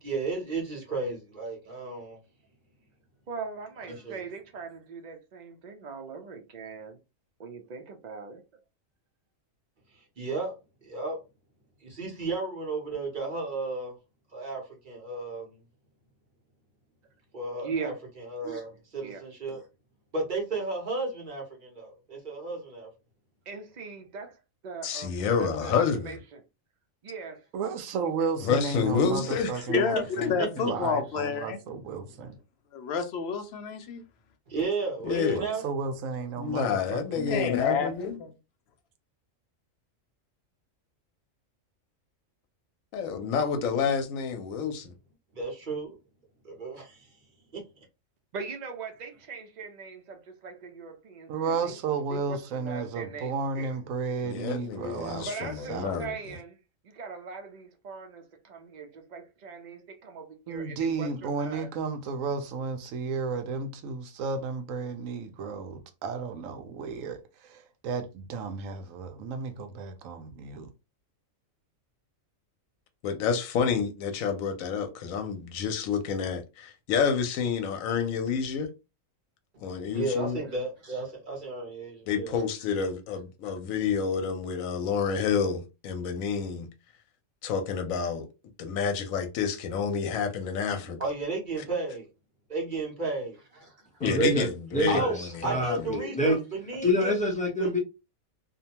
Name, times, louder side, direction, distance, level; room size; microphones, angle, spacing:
voice 1, 0.0-2.2 4.0-4.2 10.2-10.5 10.8-11.2 11.8-13.9 14.3-15.5 17.3-17.9 18.3-19.6 20.1-22.9 34.5-35.6 45.3-45.9 46.4-47.1 47.5-47.6 79.9-82.4 91.0-92.1 92.5-93.7 94.9-95.2 95.4-97.1 97.6-97.7, right 3 dB, 40° right, 1.0 m, -33 dB
voice 2, 3.3-7.0 7.4-8.4 17.6-18.0 19.0-19.2 23.5-26.4 27.0-27.4 48.3-51.8 52.1-53.8 55.3-56.6 56.8-61.7, right 5 dB, 65° right, 0.4 m, -40 dB
voice 3, 24.8-26.1 28.4-29.5 30.2-30.3 35.0-35.4 36.4-38.2 42.9-44.9 54.2-56.1 73.0-78.7 79.6-80.4 82.1-86.7 87.4-88.3 88.6-91.0 94.0-95.0 95.3-95.9, left 6 dB, 90° left, 1.0 m, -29 dB
voice 4, 27.5-32.3 35.4-37.5 51.3-55.3 55.7-56.0 60.5-70.7, right 5 dB, 80° right, 1.0 m, -33 dB
voice 5, 29.7-30.0 30.3-31.8 32.7-34.0 37.2-37.9 38.2-38.3, left 6 dB, 65° left, 0.7 m, -29 dB
voice 6, 94.0-96.4 96.8-97.8, equal, 10° left, 0.5 m, -27 dB
2.7 x 2.1 x 2.8 m
omnidirectional pair, 1.4 m